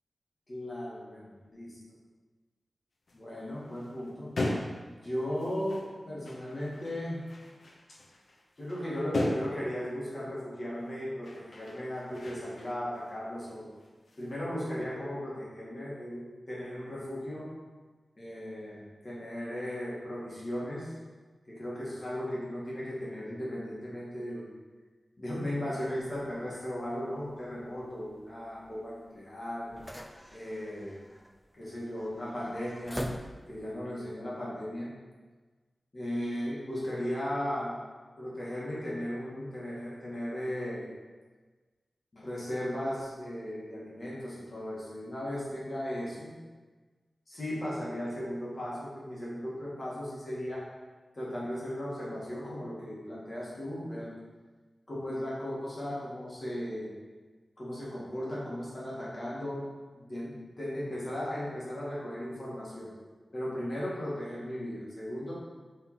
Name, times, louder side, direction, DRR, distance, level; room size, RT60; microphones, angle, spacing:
voice 1, 0.5-1.8 3.1-4.4 4.9-7.2 8.6-13.7 14.2-17.5 18.2-20.9 21.5-24.5 25.2-29.7 30.3-31.0 31.6-33.1 33.5-34.9 35.9-37.8 38.2-40.9 42.1-46.3 47.3-50.6 51.1-54.1 54.9-56.9 57.6-59.7 60.0-62.9 63.3-65.3, equal, 40° left, -7 dB, 2.1 m, -36 dB
sound 1, 3.1-3.2 3.6-5.9 6.2-9.9 10.8-11.0 11.2-13.1 13.4-14.3, left 1 dB, 60° left, 0.9 m, -38 dB
sound 2, 26.1-33.8, equal, 5° left, 0.5 m, -45 dB
5.9 x 3.8 x 5.8 m, 1.3 s
wide cardioid pair, 115°, 0 cm